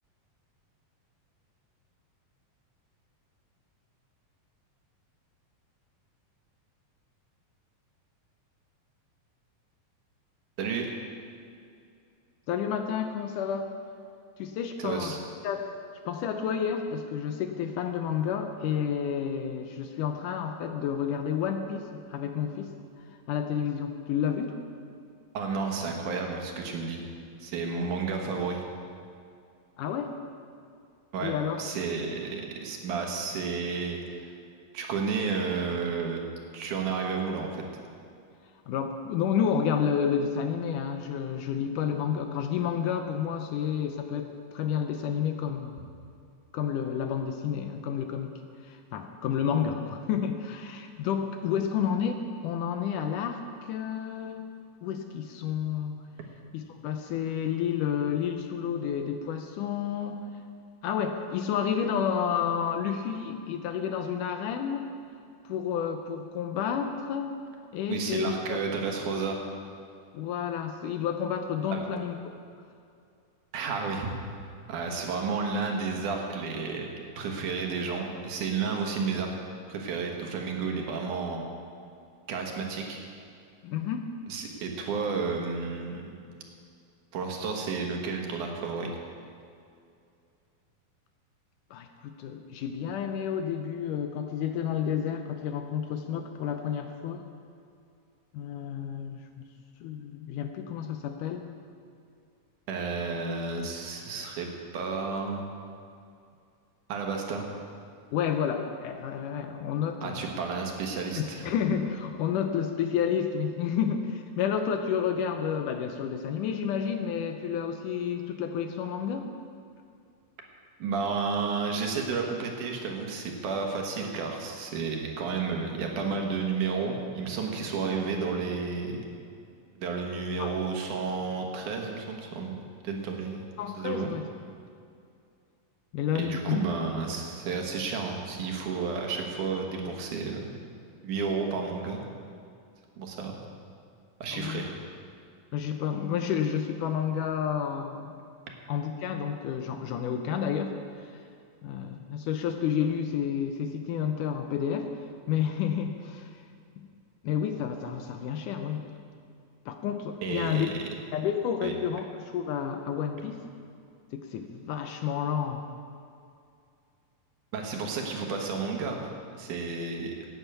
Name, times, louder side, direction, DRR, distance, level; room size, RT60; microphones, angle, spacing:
voice 1, 10.6-10.9 14.8-15.2 25.3-27.0 27.4-28.6 31.1-31.3 31.6-34.3 34.7-36.2 36.5-37.6 67.9-69.4 71.7-71.8 73.5-74.2 74.7-76.9 77.2-79.4 79.7-81.4 82.3-83.0 84.3-86.2 87.1-89.0 102.7-104.5 104.7-105.4 106.9-107.5 110.0-111.5 120.8-129.0 129.8-132.6 132.8-133.5 133.8-134.1 136.1-140.5 141.0-142.0 143.0-143.4 144.2-144.8 160.2-160.7 161.6-161.7 167.5-169.0 169.3-170.1, right 5 dB, 65° right, 1 dB, 2.7 m, -31 dB
voice 2, 12.5-13.7 14.4-15.2 15.4-15.7 16.1-22.7 23.3-24.6 29.8-30.1 31.2-31.6 38.7-45.8 46.5-48.3 48.6-54.4 54.8-56.0 56.5-60.3 60.8-64.9 65.5-67.3 67.7-68.6 70.1-72.2 83.6-84.1 91.7-97.2 98.3-99.5 99.8-101.4 108.1-110.3 111.2-119.3 130.4-130.5 133.6-134.2 135.9-136.8 144.3-144.6 145.5-148.1 148.7-150.7 151.0-151.2 151.6-156.3 157.2-158.9 159.7-160.7 161.1-163.4 164.1-165.6, left 8 dB, 80° left, 6 dB, 2.1 m, -30 dB
11.5 x 9.1 x 8.3 m, 2.4 s
omnidirectional pair, 4.0 m